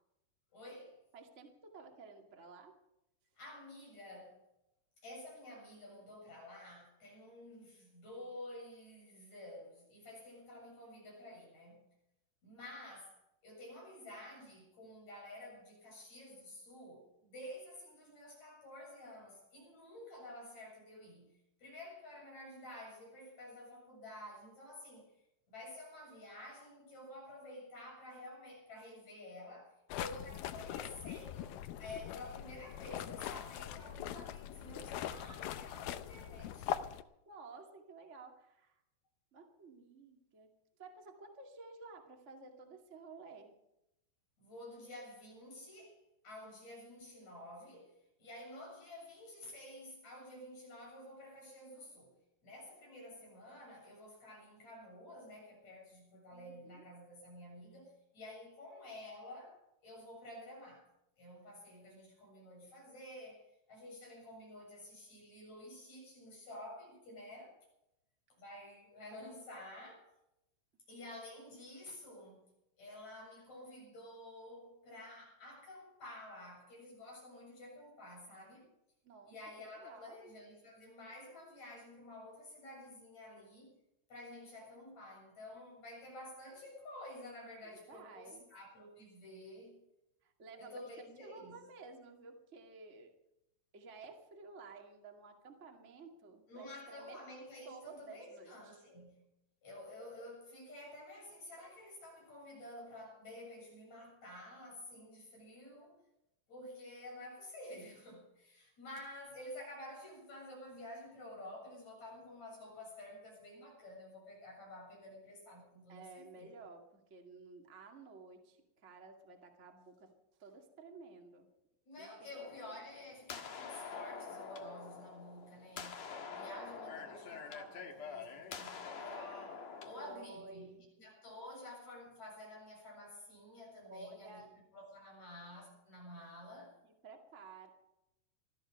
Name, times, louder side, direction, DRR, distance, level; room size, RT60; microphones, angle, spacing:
voice 1, 0.5-1.0 3.4-4.4 5.0-11.8 12.4-25.1 25.5-31.5 31.8-36.7 44.4-46.0 46.2-52.2 52.4-60.9 61.2-67.5 68.4-70.1 70.9-72.4 72.8-78.7 79.3-83.7 84.1-89.8 90.6-91.6 96.5-99.2 99.6-106.0 106.5-116.5 121.9-134.5 134.7-136.7, left 1 dB, 35° left, -2 dB, 8.4 m, -51 dB
voice 2, 1.1-2.7 35.7-36.0 36.9-38.8 39.3-40.5 40.8-43.5 56.3-56.8 79.0-79.3 79.8-80.3 87.9-88.5 90.2-90.8 91.2-93.1 93.7-97.2 97.6-98.8 115.9-120.1 120.4-121.5 122.0-122.3 122.6-122.7 126.1-126.5 126.9-127.2 129.7-130.9 133.8-134.5 136.8-137.7, right 3 dB, 75° right, 2 dB, 0.6 m, -54 dB
sound 1, 29.9-37.0, left 11 dB, 90° left, 2.1 m, -42 dB
sound 2, 122.3-130.2, left 6 dB, 60° left, 1.8 m, -46 dB
19.5 x 13.5 x 5.4 m, 0.86 s
omnidirectional pair, 5.5 m